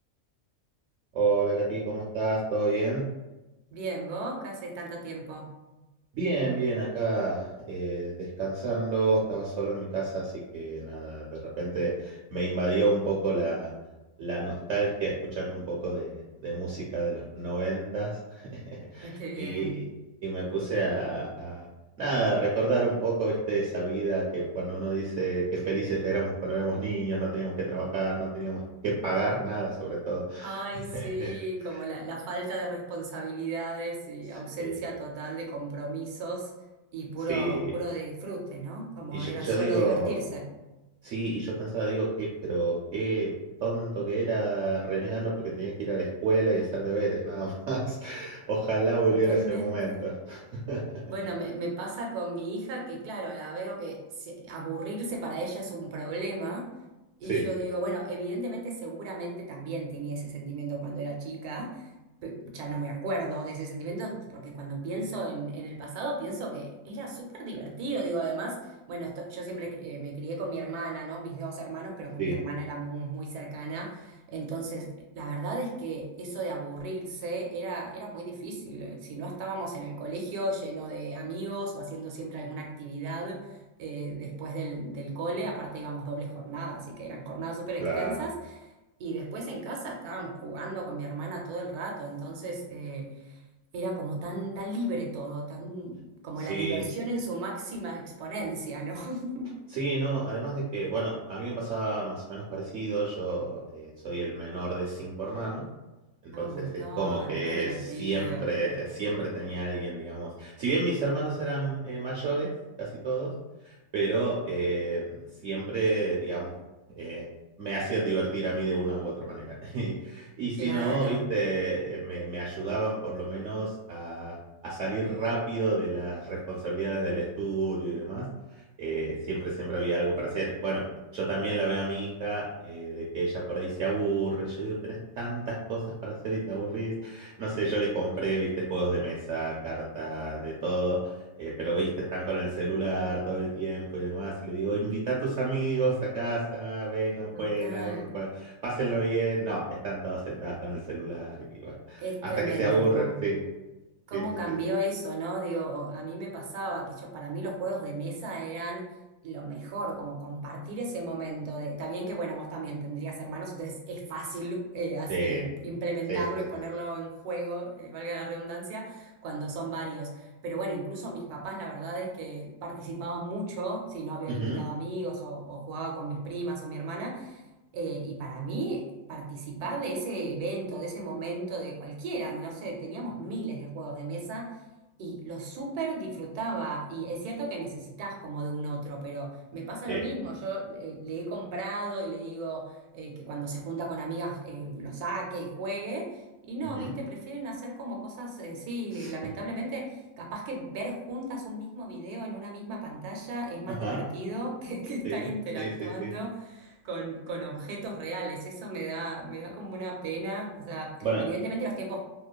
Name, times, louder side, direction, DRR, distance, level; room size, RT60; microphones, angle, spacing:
voice 1, 1.1-3.0 6.1-13.7 14.2-18.6 18.9-19.8 20.2-21.7 22.0-30.6 30.9-31.3 34.6-34.7 37.3-37.7 39.1-40.1 41.0-43.3 43.6-50.8 57.3-57.5 72.2-72.4 87.8-88.2 96.4-96.8 99.7-105.6 106.2-112.5 112.8-113.3 113.6-115.1 115.4-116.5 117.0-117.2 117.6-124.4 124.6-128.3 128.8-130.8 131.1-153.4 154.1-154.5 165.1-165.4 166.1-166.2 174.3-174.6 189.9-190.1 196.7-196.9 199.0-199.1 203.7-204.0 205.0-205.3 205.5-206.1 211.0-211.2, right 3 dB, 65° right, -5 dB, 0.8 m, -30 dB
voice 2, 3.7-5.5 19.0-19.9 30.4-36.5 36.9-40.4 49.1-50.0 51.0-56.7 57.2-61.9 62.2-74.9 75.2-88.7 89.0-93.4 93.7-99.5 106.3-108.4 120.6-121.3 147.3-148.1 152.0-153.3 154.1-158.9 159.2-177.4 177.7-178.8 179.1-184.5 185.0-210.9 211.2-212.0, right 2 dB, 85° right, 0 dB, 1.1 m, -35 dB
3.0 x 2.1 x 2.3 m, 1.1 s
omnidirectional pair, 1.6 m